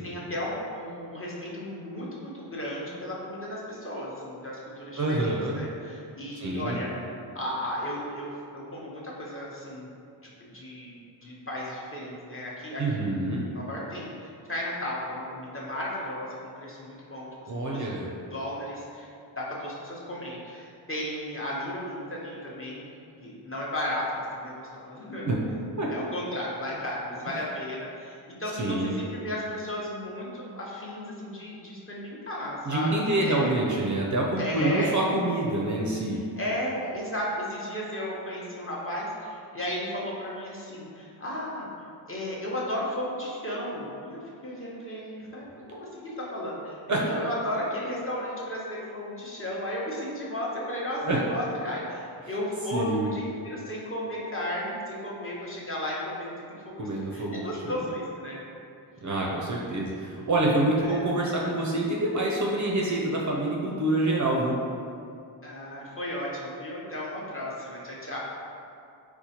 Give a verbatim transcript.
Tem até um um respeito muito, muito grande pela comida das pessoas, assim, das culturas diferentes, Aham. né. E e olha, Sim. a a eu eu eu como muita coisa, assim, tipo de de países diferentes, né. Aqui aqui Uhum. em Nova Iorque tem Chinatown, que é uma comida maravilhosa, com preço muito bom, tipo assim, Olha. quinze dólares, dá pra duas pessoas comer. Tem a Little Italy também, que não é barato, mas também é gostosa. É o contrário, lá é caro, mas vale a pena. Então, assim, você Sim. sempre vê as pessoas muito afins, assim, de de experimentar, De sabe. entender realmente, né, até a cultura, não É. só a comida, né, em si. É, exato. Esses dias eu conheci um rapaz, e aí ele falou pra mim assim: "Ah, eh, eu adoro fogo de chão". E eu fiquei olhando pra ele e falei: "Como assim, que ele tá falando?". Ele: "Não, eu adoro aquele restaurante brasileiro fogo de chão". Aí eu me senti mal, assim, eu falei: "Nossa, você gosta, cara? Eu vou, fico o dia Sim. inteiro sem comer carne, sem comer, pra chegar lá e comer tudo em fogo de chão". Comendo É fogo de chão. gostoso isso, né. Ah, com certeza. Olha, foi muito bom É. conversar com você e entender mais sobre receita da família e cultura geral, viu. Ah, foi ótimo, viu. Até uma próxima. Tchau, tchau.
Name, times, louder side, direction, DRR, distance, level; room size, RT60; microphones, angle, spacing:
voice 1, 0.0-6.9 7.3-9.9 10.5-17.9 18.3-19.1 19.4-22.9 23.2-25.3 25.9-33.6 34.4-35.0 36.1-41.7 42.1-56.7 57.1-58.4 60.7-61.0 65.4-68.2, left 1 dB, 25° left, -5 dB, 0.8 m, -34 dB
voice 2, 5.0-5.6 6.4-6.8 12.8-13.4 17.5-18.1 25.2-25.4 25.8-25.9 28.6-29.0 32.6-36.2 46.9-47.0 51.0-51.2 52.7-53.1 56.8-57.8 59.0-64.6, right 2 dB, 40° right, -2 dB, 0.5 m, -26 dB
4.3 x 2.1 x 2.8 m, 2.4 s
cardioid pair, 65°, 47 cm